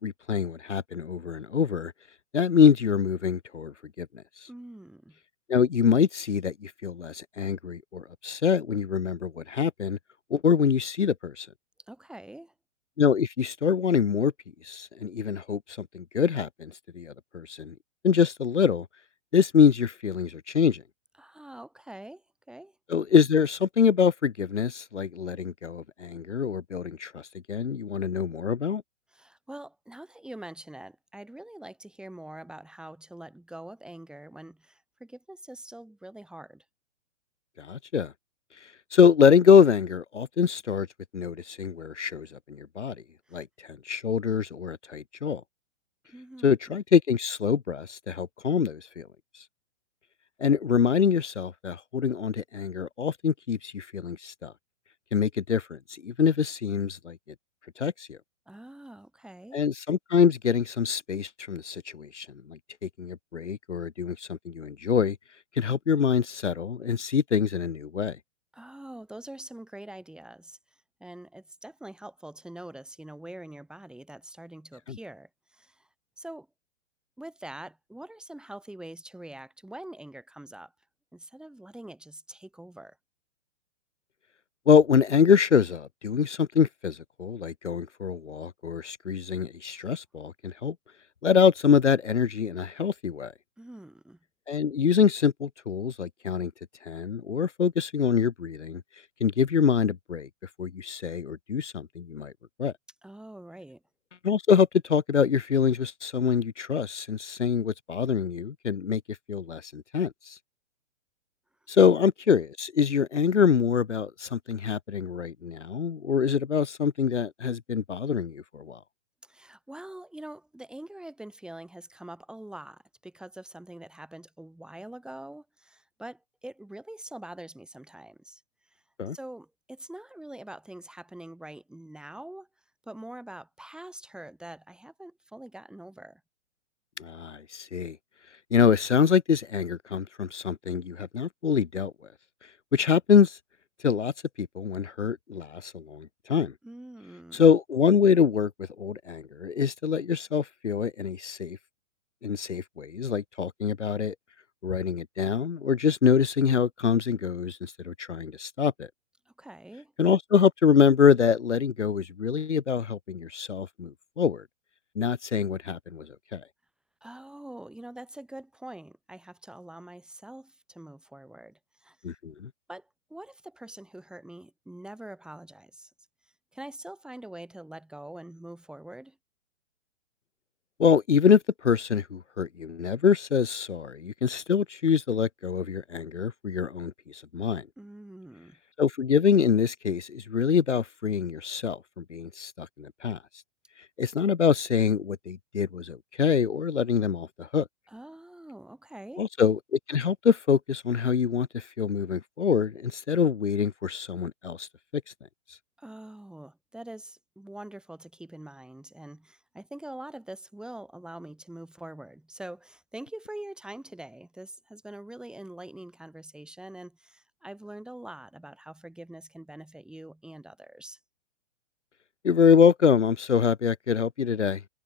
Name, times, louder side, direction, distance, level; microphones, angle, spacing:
voice 1, 0.0-1.9 2.3-4.1 4.4-4.5 5.5-10.0 10.3-11.5 13.0-14.3 14.6-17.7 18.0-18.9 19.3-20.8 22.9-27.2 27.5-28.8 37.6-38.1 38.9-40.9 41.1-43.0 43.3-43.5 43.9-45.4 46.4-49.1 50.4-54.5 55.1-57.2 57.8-58.2 59.5-62.6 63.0-65.2 65.6-68.2 74.9-75.0 84.7-90.8 91.2-93.3 94.5-96.5 96.8-98.8 99.2-100.3 100.6-102.3 102.6-102.7 104.2-109.0 109.3-110.4 111.7-118.8 129.0-129.2 137.0-138.0 138.5-141.9 142.7-143.4 143.8-144.1 144.4-146.5 147.3-148.5 148.8-151.6 152.2-154.1 154.6-158.9 160.0-164.4 165.0-166.4 172.0-172.5 180.8-187.7 188.8-193.2 194.0-197.7 199.2-204.7 222.2-224.7, left 7 dB, 70° left, 2.0 m, -25 dB
voice 2, 4.5-5.2 11.9-12.5 21.2-22.8 29.1-36.6 43.3-43.4 46.1-46.7 58.5-59.6 68.5-70.6 71.0-75.9 76.2-76.5 77.2-80.7 81.1-83.0 89.7-89.8 93.6-94.2 103.0-103.8 119.2-128.4 128.7-128.8 129.1-132.5 132.9-136.2 146.6-147.4 159.3-159.9 167.0-172.1 172.7-175.9 176.5-179.2 187.8-188.6 197.9-199.3 205.8-221.0, right 1 dB, ahead, 4.4 m, -44 dB
figure-of-eight pair, 120°, 37 cm